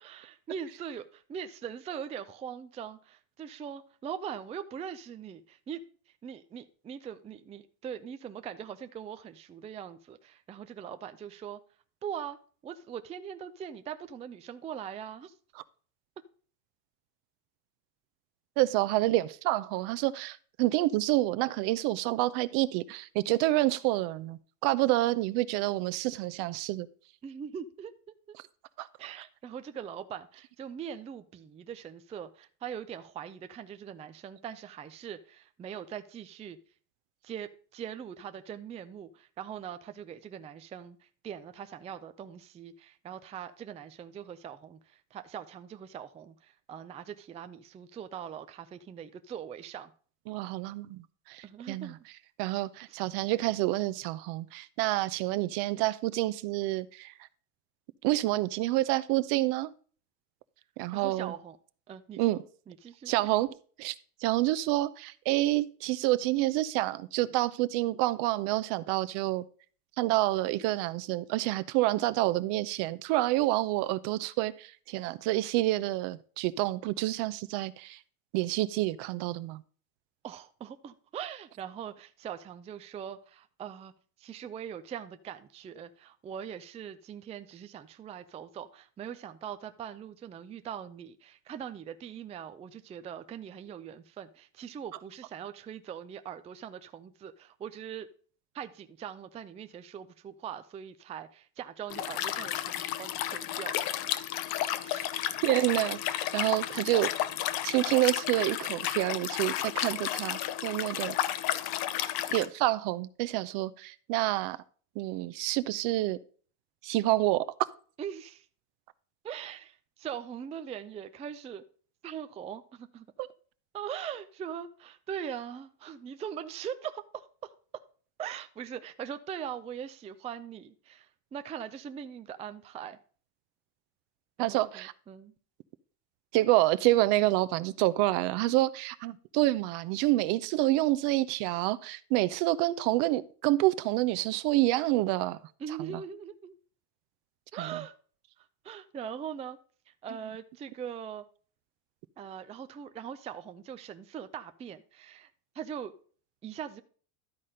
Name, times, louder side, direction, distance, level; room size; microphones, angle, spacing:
voice 1, 0.0-5.8 6.2-11.6 12.0-12.4 12.6-15.3 27.2-27.9 28.3-28.4 29.0-36.6 37.2-41.0 41.2-49.9 51.4-52.0 52.9-53.0 60.9-61.6 61.9-63.3 80.2-83.9 84.2-98.1 98.5-103.8 104.1-104.2 104.8-105.1 118.0-118.5 119.2-121.6 122.0-123.1 123.7-127.8 128.2-133.0 134.4-135.3 145.6-146.5 147.5-147.9 148.4-149.6 149.9-151.2 152.2-155.3 155.5-155.9 156.4-156.8, right 8 dB, 15° right, 0.3 m, -41 dB
voice 2, 18.6-26.9 28.8-28.9 50.3-52.0 52.4-57.1 58.0-59.7 60.8-61.3 62.2-62.4 63.1-63.5 63.8-63.9 64.2-69.4 70.0-78.0 78.3-79.6 105.4-107.1 107.6-111.2 112.3-114.6 115.0-116.2 116.8-117.5 123.2-123.3 134.4-134.9 136.3-145.4 145.8-146.0 147.5-147.8, right 17 dB, 60° right, 0.7 m, -28 dB
Liquid, 101.9-112.5, left 12 dB, 50° left, 0.8 m, -32 dB
12.0 x 4.2 x 4.9 m
supercardioid pair, 120°, 46 cm